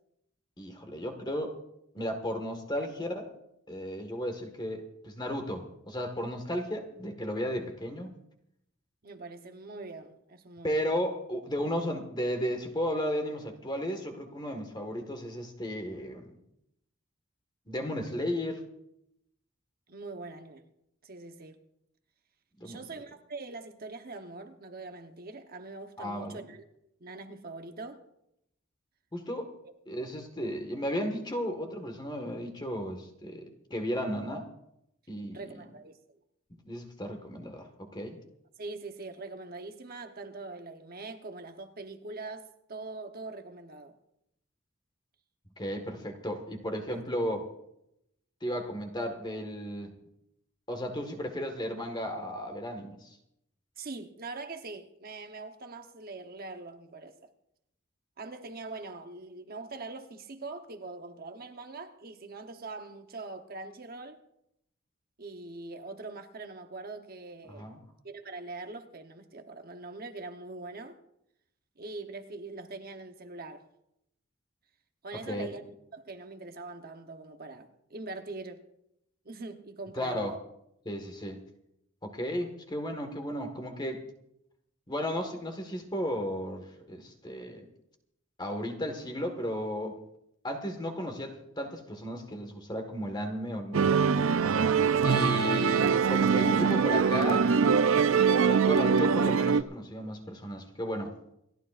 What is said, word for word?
Híjole, yo creo, mira, por nostalgia, eh, yo voy a decir que, pues Naruto, o sea, por nostalgia de que lo veía de pequeño, Me parece muy bien, es un muy buen punto. pero u- de unos, an- de, de, si puedo hablar de animes actuales, yo creo que uno de mis favoritos es este Demon Slayer. Muy buen anime. Sí, sí, sí. Yo Demon soy más Slayer. de las historias de amor, no te voy a mentir. A mí me gusta Ah, mucho vale. Nana. Nana es mi favorito. Justo es este, y me habían dicho, otra persona me había dicho, este, que viera Nana y Recomendadísimo. dices que está recomendada, ok. Sí, sí, sí, recomendadísima, tanto el anime como las dos películas, todo, todo recomendado. Ok, perfecto. Y por ejemplo, te iba a comentar del, o sea, tú sí prefieres leer manga a, a ver animes. Sí, la verdad que sí, me, me gusta más leer, leerlos, me parece. Antes tenía, bueno, l- me gusta leerlo físico, tipo comprarme el manga, y si no, antes usaba mucho Crunchyroll y otro más que ahora no me acuerdo que Ajá. era para leerlos, que no me estoy acordando el nombre, que era muy bueno, y prefi- los tenía en el celular. Con Ok, eso leía libros que no me interesaban tanto como para invertir y comprarlos. claro. Sí, sí, sí. Ok, pues qué bueno, qué bueno. Como que, bueno, no sé, no sé si es por, este, ahorita el siglo, pero antes no conocía tantas personas que les gustara como el anime o el manga. Y como que de un tiempo para acá, eh, bueno, yo por lo menos he conocido a más personas. Qué bueno.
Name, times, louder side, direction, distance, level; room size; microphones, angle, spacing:
voice 1, 0.6-1.5 1.9-3.3 3.7-8.2 10.6-16.3 17.7-18.6 22.6-22.8 26.0-26.4 29.1-29.5 29.9-33.4 33.7-34.4 35.1-35.4 36.7-38.2 45.6-47.5 48.4-49.9 50.7-53.1 67.5-67.8 75.3-75.5 79.9-80.3 80.8-81.4 82.0-84.0 84.9-87.7 88.4-90.0 90.4-94.0 95.0-97.5 97.9-101.1, equal, 20° left, 1.6 m, -34 dB
voice 2, 9.0-11.0 19.9-20.6 21.0-21.6 22.6-26.6 27.0-28.0 29.6-29.7 35.3-36.0 38.6-43.9 46.9-47.0 53.8-57.3 58.2-64.2 65.2-67.7 68.0-71.0 71.8-73.6 75.0-78.6 79.2-80.4, right 3 dB, 45° right, 1.0 m, -43 dB
Musical instrument, 93.7-99.6, right 6 dB, 80° right, 0.5 m, -23 dB
28.5 x 12.5 x 2.5 m
head